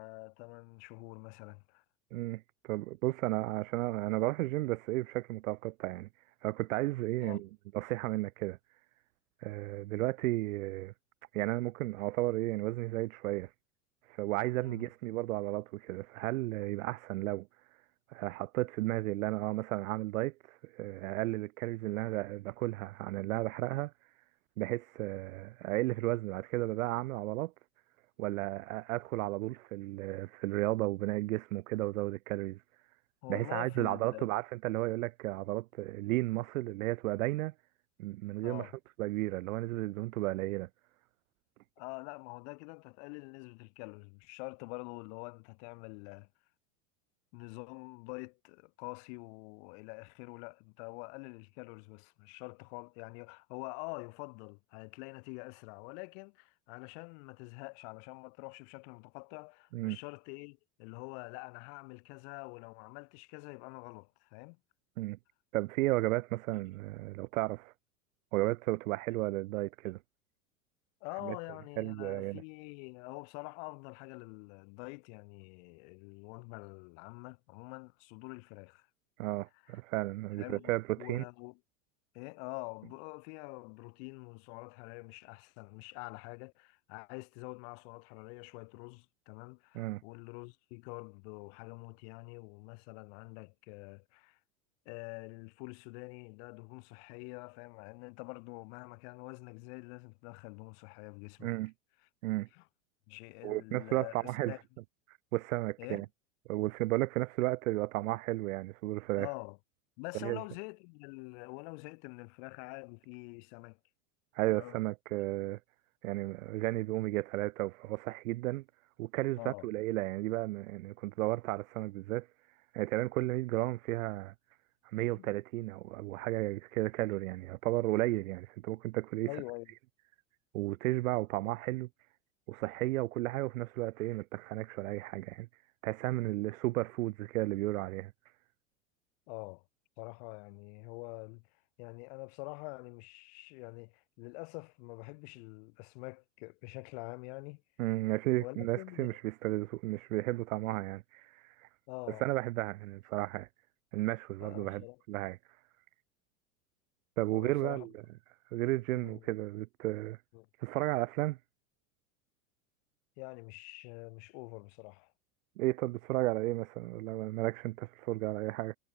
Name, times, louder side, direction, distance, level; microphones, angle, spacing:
voice 1, 0.0-1.8 7.2-7.4 14.6-14.9 33.2-34.3 38.4-38.7 41.8-46.3 47.3-64.6 71.0-78.9 79.7-79.8 80.3-80.7 81.0-81.6 82.1-94.4 94.9-101.5 102.5-102.6 103.1-104.6 105.8-106.0 109.2-109.6 110.0-113.8 114.5-114.8 119.4-119.7 125.0-125.3 129.3-129.7 139.3-139.6 140.0-141.4 141.8-147.6 148.4-149.1 151.9-152.2 154.4-155.0 157.3-157.9 158.9-159.3 160.3-160.5 163.2-165.1, left 39 dB, 55° left, 0.8 m, -46 dB
voice 2, 2.1-6.1 6.4-7.5 7.7-8.6 9.4-10.9 11.3-13.5 14.1-17.5 18.1-23.9 24.6-27.5 28.2-32.6 33.3-37.5 38.0-38.7 39.0-40.7 59.7-60.0 65.0-65.2 65.5-67.7 68.3-70.0 71.2-71.3 71.8-72.4 79.2-81.2 89.7-90.0 101.4-101.7 102.2-102.5 103.4-104.5 105.1-106.1 106.5-109.3 110.2-110.4 114.3-115.6 116.0-118.6 119.0-122.3 122.7-124.3 124.8-129.4 130.5-131.9 132.5-135.5 135.8-138.1 147.8-151.7 152.1-153.5 153.9-155.4 157.2-157.9 158.5-160.2 160.6-161.4 165.6-168.8, right 19 dB, 75° right, 0.8 m, -33 dB
hypercardioid pair, 105°, 41 cm